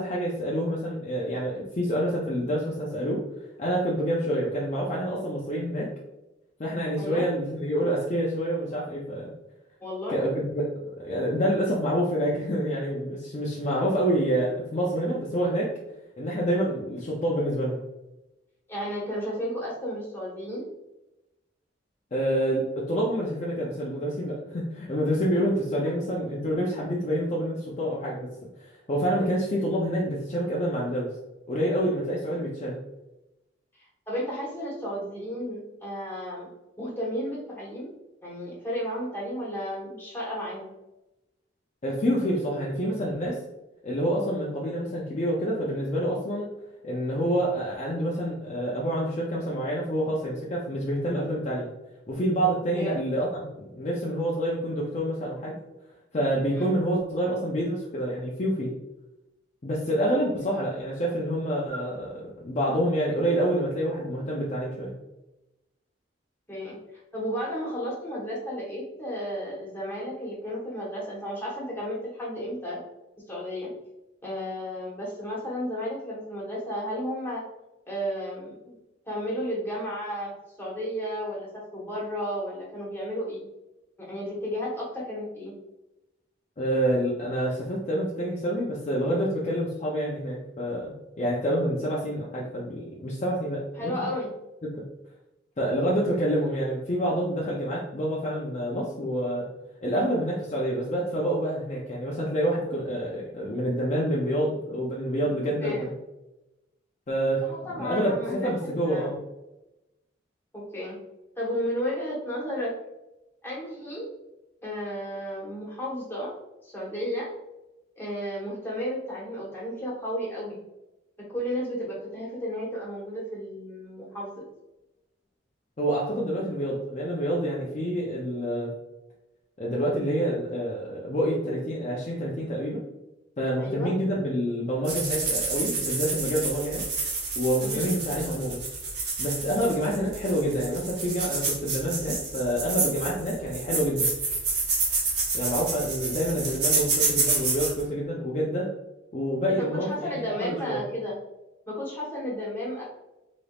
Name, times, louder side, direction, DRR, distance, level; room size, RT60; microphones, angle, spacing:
voice 1, 0.0-3.2 3.6-5.9 6.6-9.3 10.1-10.6 11.0-15.7 16.2-17.8 22.1-28.3 28.6-31.1 31.5-32.8 41.8-43.4 43.8-46.5 46.8-51.7 52.1-55.5 56.1-58.7 59.6-64.9 86.6-94.1 94.7-94.8 95.6-99.5 99.8-105.9 107.1-109.2 125.8-128.7 129.6-132.8 133.4-136.9 137.4-138.6 139.2-144.1 145.3-148.7 149.1-150.8, equal, 35° left, -4 dB, 0.5 m, -27 dB
voice 2, 7.0-7.3 9.8-10.2 18.7-20.7 34.1-36.5 36.8-37.9 38.2-40.7 52.7-53.0 56.6-56.7 66.5-72.8 73.3-73.7 74.2-77.4 77.9-78.7 79.1-80.3 80.6-83.5 84.0-85.5 93.7-94.3 105.6-105.9 107.5-109.1 110.5-111.0 111.3-112.7 113.4-114.1 114.6-116.3 116.6-117.3 118.0-120.6 121.3-124.4 133.6-133.9 137.6-137.9 146.0-146.4 149.5-151.2 151.7-152.8, equal, 10° left, -6 dB, 1.2 m, -33 dB
sound 1, 134.8-147.8, right 3 dB, 60° right, 1.0 m, -28 dB
4.0 x 3.4 x 2.4 m, 0.97 s
head